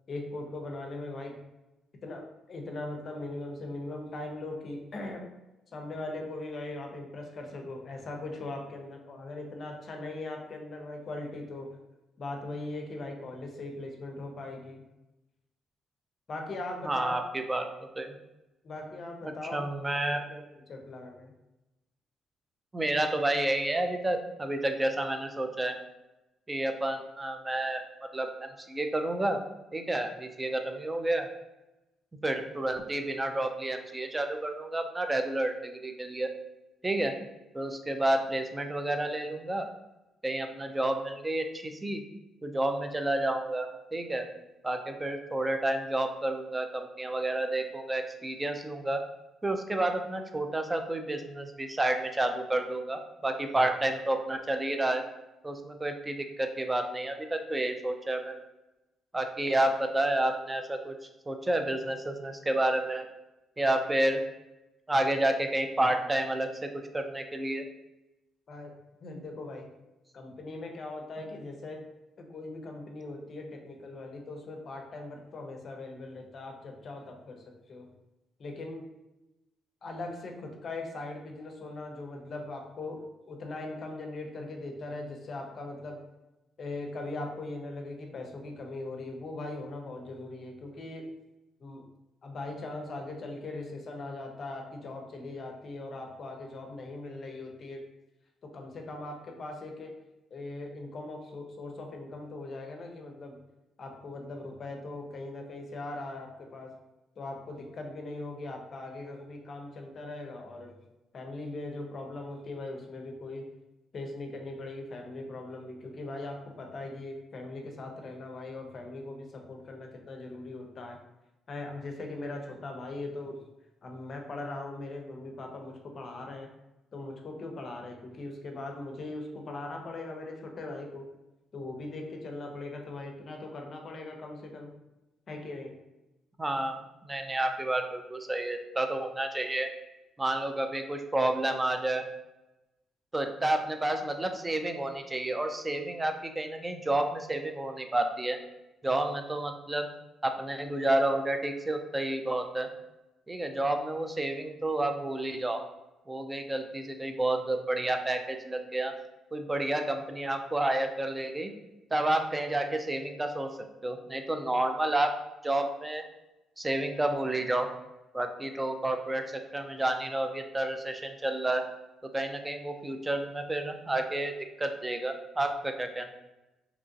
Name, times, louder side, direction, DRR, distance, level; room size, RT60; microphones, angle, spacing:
voice 1, 0.1-1.3 2.0-5.3 5.7-11.8 12.2-14.8 16.3-17.2 18.6-19.6 20.1-21.3 68.5-68.7 69.0-69.7 70.1-71.8 72.2-77.9 78.4-78.9 79.8-86.0 86.6-91.1 91.6-91.9 92.2-97.8 98.4-100.0 100.3-103.4 103.8-106.7 107.2-110.8 111.1-113.4 113.9-121.0 121.5-123.4 123.8-126.5 126.9-131.1 131.5-134.7 135.3-135.7, left 2 dB, 50° left, 3 dB, 0.6 m, -40 dB
voice 2, 16.8-17.7 18.0-18.1 19.2-20.2 22.7-25.8 26.5-27.8 28.1-29.4 29.7-31.3 32.2-36.3 36.8-37.1 37.5-39.7 40.2-42.0 42.4-44.3 44.6-49.0 49.4-55.0 55.4-58.4 59.1-60.9 61.3-63.1 63.6-64.2 64.9-67.6 136.4-139.7 140.2-142.1 143.1-148.4 148.8-149.9 150.2-152.7 153.3-155.6 156.1-158.9 159.3-161.5 161.9-163.5 163.8-165.1 165.4-166.0 166.6-167.7 168.1-171.6 172.1-174.3 174.6-176.1, right 1 dB, 20° right, 6 dB, 0.3 m, -30 dB
2.8 x 2.5 x 2.6 m, 0.97 s
cardioid pair, 90°, 0 cm